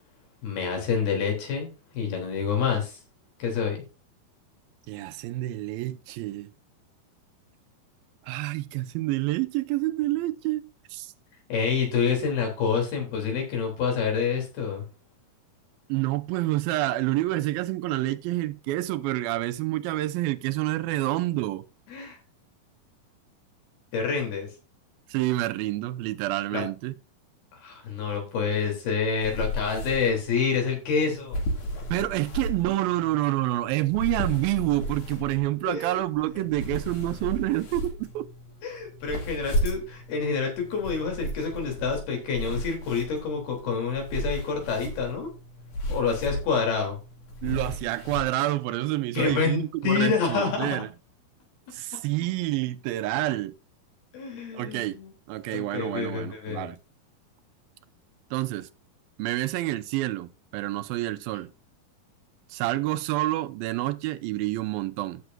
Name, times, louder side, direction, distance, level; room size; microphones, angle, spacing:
voice 1, 0.4-1.7 1.9-3.0 3.4-3.8 11.5-14.9 21.9-22.2 23.9-24.5 26.5-26.6 27.6-31.4 35.6-36.0 38.6-45.3 45.9-47.0 49.2-50.8 54.1-55.1 55.5-56.7, left 6 dB, 90° left, 5.3 m, -27 dB
voice 2, 4.9-6.5 8.2-10.6 10.9-11.1 15.9-21.6 25.1-26.9 31.9-38.3 47.4-50.9 51.7-53.6 54.5-55.0 55.3-56.8 58.3-58.7 59.2-61.5 62.5-65.2, right 16 dB, 80° right, 2.5 m, -28 dB
sound 1, 29.2-48.2, equal, 55° left, 3.9 m, -35 dB
15.5 x 6.8 x 2.6 m
omnidirectional pair, 4.3 m